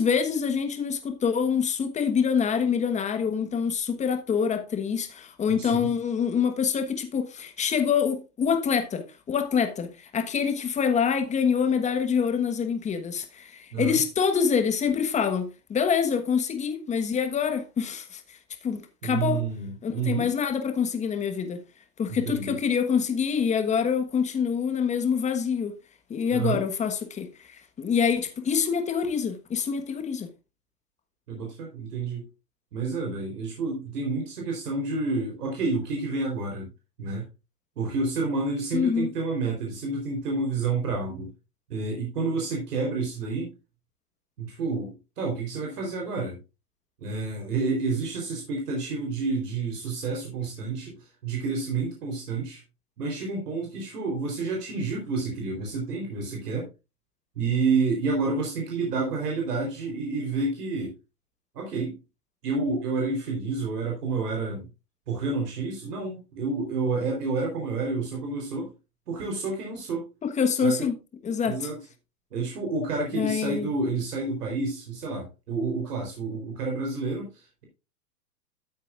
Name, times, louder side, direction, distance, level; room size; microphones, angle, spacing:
voice 1, 0.0-18.4 18.6-19.4 19.8-21.6 22.0-25.8 26.1-27.3 27.8-30.3 38.7-39.1 70.2-71.0 71.2-71.7 73.1-73.7, left 6 dB, 15° left, 1.3 m, -26 dB
voice 2, 5.5-5.9 13.7-14.0 19.0-20.3 22.1-22.6 26.3-26.6 31.3-32.2 32.7-36.7 37.0-37.3 37.8-41.3 41.7-43.5 44.4-46.4 47.0-51.0 51.2-52.6 53.0-56.7 57.4-60.9 61.5-62.0 62.4-64.7 65.1-68.7 69.1-70.0 70.6-70.9 71.4-71.8 72.3-77.7, right 3 dB, 70° right, 3.9 m, -29 dB
13.0 x 8.3 x 2.5 m
hypercardioid pair, 125°, 48 cm